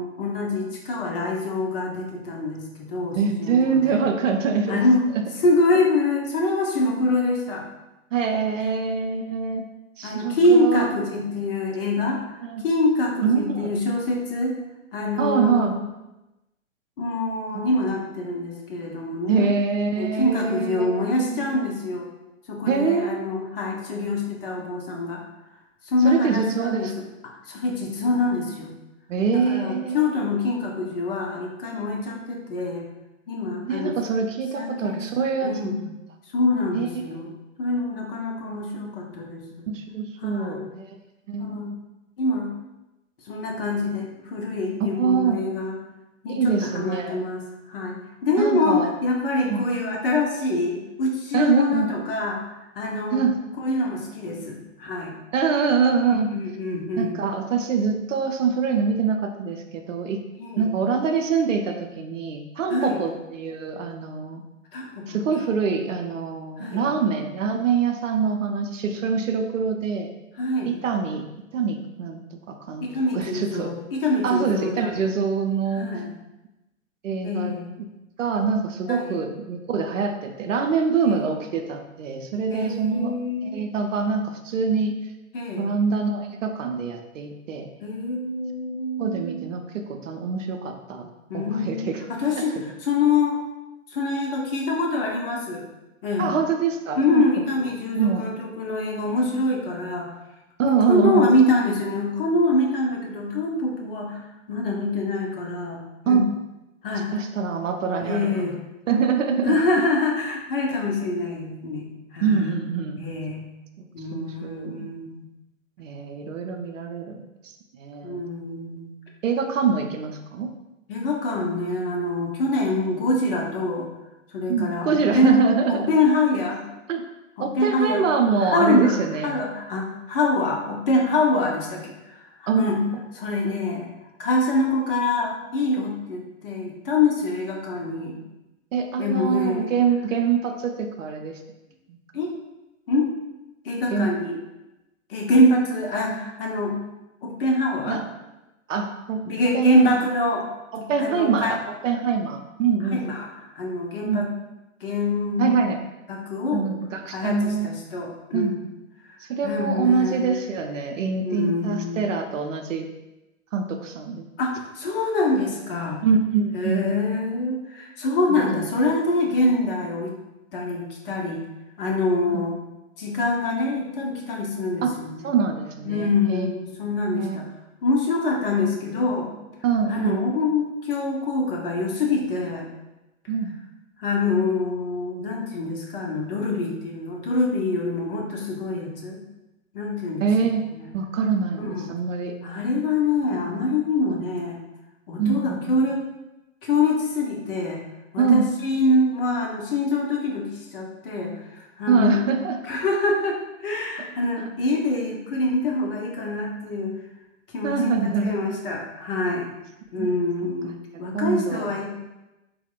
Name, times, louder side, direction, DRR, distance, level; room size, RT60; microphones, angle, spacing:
voice 1, 0.0-4.0 4.7-5.1 5.4-7.6 10.0-12.2 12.6-14.5 14.9-15.8 17.0-19.5 19.9-22.1 22.5-25.2 25.8-27.1 27.5-28.7 29.3-32.8 33.3-34.0 34.5-35.0 35.4-35.7 36.3-37.3 37.6-39.7 40.2-40.6 41.4-41.7 42.2-42.5 43.3-45.8 46.2-52.4 52.8-53.3 53.6-55.2 56.0-57.1 60.3-60.8 62.7-63.0 64.7-65.2 66.6-66.9 70.4-70.7 72.8-74.9 75.8-76.1 77.2-77.7 78.9-79.2 81.0-81.2 82.5-83.6 85.3-85.7 87.8-89.4 91.3-93.4 93.9-95.6 96.0-96.3 96.9-100.1 100.7-105.8 106.0-106.3 106.8-107.1 108.0-108.6 109.4-112.5 113.0-113.4 113.9-115.2 118.0-118.9 120.9-123.9 124.3-126.6 127.4-128.0 128.4-132.8 133.1-133.9 134.2-138.2 139.0-139.7 142.1-142.3 142.9-143.1 143.6-144.4 145.1-146.7 147.2-148.0 149.3-150.4 150.8-151.6 152.9-153.3 153.6-154.3 154.8-155.5 156.1-156.6 157.1-158.6 159.4-160.4 161.3-162.1 164.4-166.0 166.5-170.1 170.5-171.4 171.8-172.5 173.0-175.3 175.8-177.4 177.8-179.3 179.9-182.7 184.0-189.2 189.7-190.3 190.7-190.9 191.6-191.9 192.4-194.6 195.1-196.0 196.6-197.8 198.1-202.3 202.7-206.9 207.5-209.5 209.9-211.9, left 2 dB, 45° left, 0 dB, 0.6 m, -25 dB
voice 2, 3.2-4.8 8.1-9.7 10.0-10.9 12.4-12.6 13.2-13.7 15.2-15.8 17.5-17.7 19.3-21.6 22.7-23.2 26.0-26.9 29.1-30.1 33.6-35.9 36.7-36.9 39.7-40.9 41.3-41.8 44.9-45.4 46.3-47.2 48.4-48.9 49.3-49.6 51.3-51.9 53.1-53.4 55.3-56.3 57.0-60.2 60.6-64.4 65.1-70.1 70.6-71.2 71.5-72.2 72.5-72.9 73.1-73.7 74.2-75.9 77.0-77.6 78.2-83.1 83.4-85.0 85.6-87.7 89.0-92.1 92.3-92.4 96.2-97.2 97.9-98.3 100.6-101.3 106.1-106.3 107.1-108.6 108.9-109.6 112.2-113.0 114.1-114.9 115.8-117.3 117.7-118.2 119.2-120.5 124.5-125.9 126.9-127.0 127.4-129.3 132.5-132.7 133.4-133.5 138.7-141.4 141.9-142.0 143.9-144.1 147.9-148.1 148.7-149.2 149.5-149.8 150.7-153.1 154.0-154.2 155.4-155.8 156.5-157.7 158.3-158.6 159.2-162.9 163.5-164.2 166.0-166.9 168.4-168.5 172.3-172.4 174.8-175.0 175.2-176.5 177.1-177.4 179.6-180.2 183.3-183.6 190.2-190.7 190.9-192.3 194.2-194.3 195.2-195.8 198.2-198.5 201.9-202.6 204.4-204.5 207.6-208.6 209.9-210.1 211.1-211.7, right 5 dB, 65° right, 5 dB, 0.5 m, -24 dB
4.0 x 2.1 x 2.2 m, 0.98 s
figure-of-eight pair, 115°, 41 cm